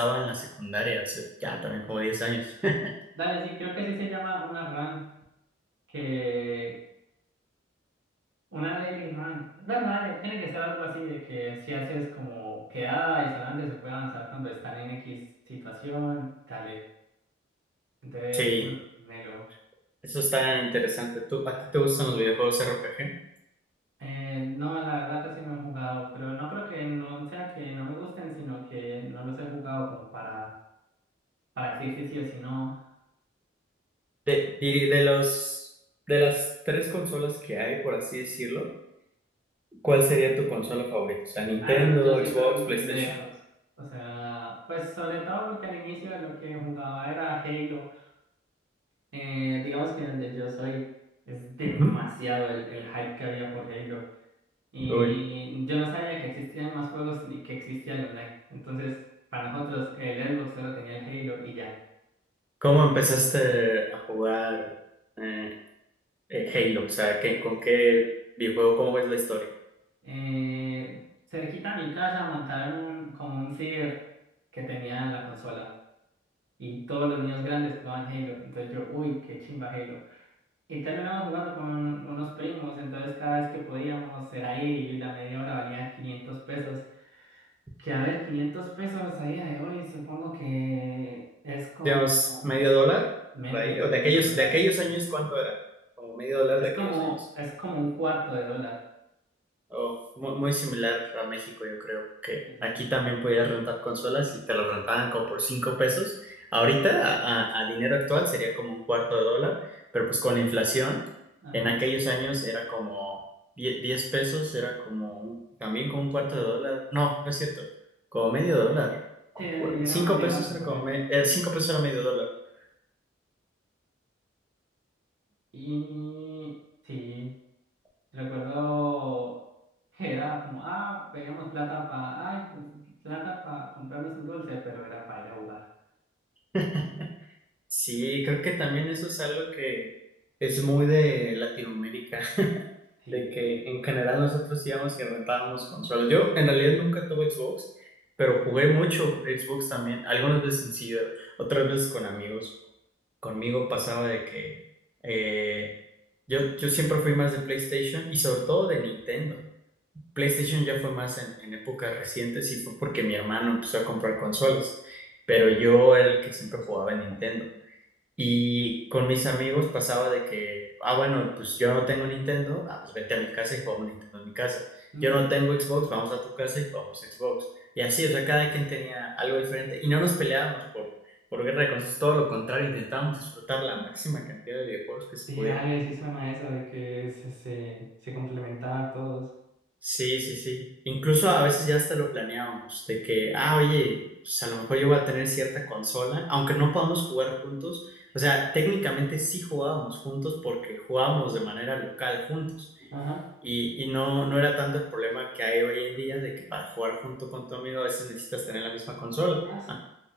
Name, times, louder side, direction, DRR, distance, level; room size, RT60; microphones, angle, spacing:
voice 1, 0.0-2.9 18.3-18.7 20.0-23.2 34.3-35.7 36.1-38.7 39.8-43.2 51.8-52.0 54.8-55.2 62.6-64.7 65.2-65.5 66.3-68.1 68.4-69.5 91.8-93.1 93.5-95.5 96.0-96.9 99.7-109.6 109.9-111.0 111.5-113.2 113.6-117.6 118.1-119.0 119.6-122.3 136.5-137.1 137.7-139.9 140.4-142.6 143.1-147.9 148.2-152.5 153.2-154.6 155.0-155.7 156.3-159.4 160.2-167.5 168.2-174.6 175.0-177.4 177.8-180.9 181.3-185.6 189.8-197.8 198.1-202.7 203.4-209.7, right 1 dB, 10° right, -1 dB, 0.3 m, -27 dB
voice 2, 3.2-5.2 5.9-6.8 8.5-15.2 15.5-16.8 18.0-18.7 19.0-19.4 24.0-30.5 31.6-32.8 41.6-43.4 43.8-47.9 49.1-50.9 51.3-54.0 54.7-59.0 59.3-61.7 62.7-62.8 70.0-71.0 71.3-74.0 74.5-75.7 76.6-80.2 80.7-86.8 87.1-87.4 87.8-92.0 92.3-92.5 93.3-94.5 96.6-98.8 102.4-102.6 111.4-111.8 119.4-121.0 121.2-121.3 125.5-126.6 126.8-127.3 128.1-129.4 129.9-135.6 143.0-143.6 174.9-175.5 185.3-189.3 202.9-203.3 209.4-209.7, right 1 dB, 70° right, -4 dB, 0.6 m, -33 dB
2.4 x 2.4 x 2.7 m, 0.83 s
head